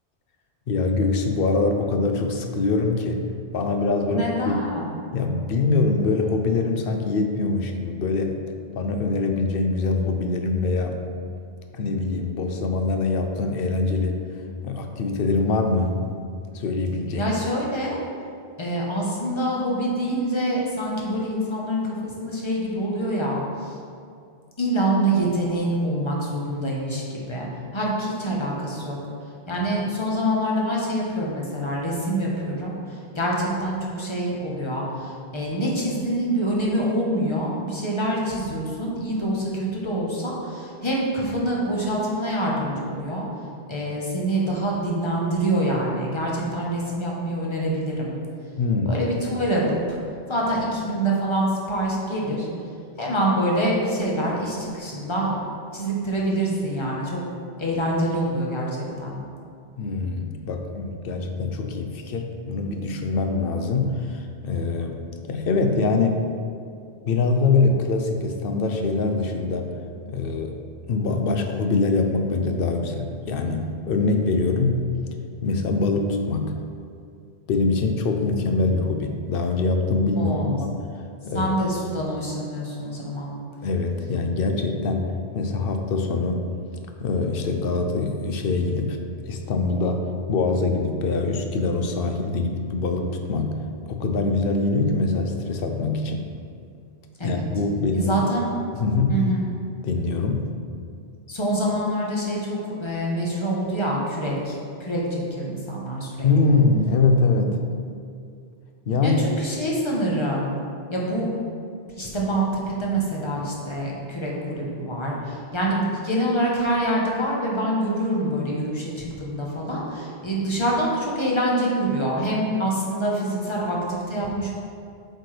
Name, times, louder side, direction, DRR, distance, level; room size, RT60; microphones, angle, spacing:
voice 1, 0.7-3.2 3.5-4.6 5.1-8.4 8.7-11.0 11.7-14.2 14.6-16.0 16.5-17.3 48.6-49.1 59.8-65.0 65.3-66.3 67.1-69.7 70.1-70.6 70.9-74.8 75.4-76.5 77.5-80.7 81.3-81.5 83.6-86.5 87.0-89.0 89.2-93.6 93.9-96.3 97.2-98.2 98.7-99.2 99.8-100.5 106.2-107.6 108.9-109.2, left 3 dB, 60° left, 4 dB, 0.7 m, -23 dB
voice 2, 4.1-4.9 17.2-18.0 18.6-23.7 24.6-27.5 27.7-29.0 29.5-32.7 33.1-43.3 43.7-48.1 48.9-50.0 50.3-52.5 53.0-55.3 55.7-57.2 57.6-59.2 80.2-80.6 81.3-83.4 97.2-97.4 97.9-98.5 99.1-99.5 101.3-106.3 109.0-110.5 110.9-111.4 112.0-124.5, right 1 dB, 25° left, -3 dB, 1.0 m, -25 dB
7.6 x 4.6 x 3.2 m, 2.3 s
omnidirectional pair, 1.2 m